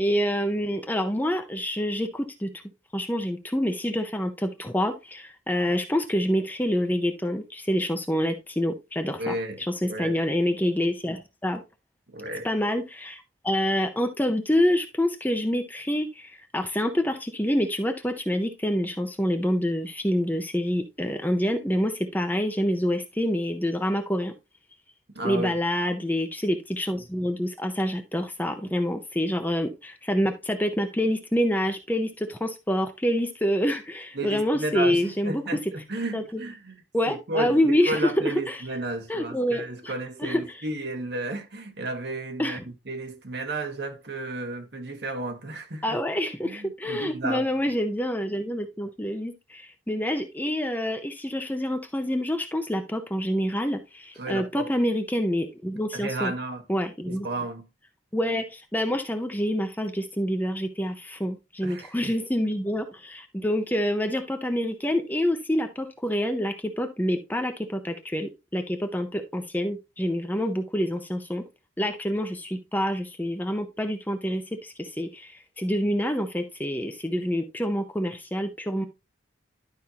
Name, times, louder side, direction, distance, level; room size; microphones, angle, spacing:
voice 1, 0.0-2.5 2.9-11.6 12.4-24.3 25.2-35.4 36.1-36.4 36.9-38.6 39.1-39.9 40.2-40.7 42.4-42.6 45.8-56.3 56.7-57.3 58.1-71.4 71.8-78.8, equal, 10° left, 0.7 m, -27 dB
voice 2, 9.2-10.2 12.1-12.5 25.1-25.6 34.1-46.0 46.4-47.5 54.2-54.7 55.9-56.6 57.0-57.7 61.6-62.1, right 2 dB, 55° right, 1.5 m, -33 dB
11.5 x 5.4 x 2.9 m
head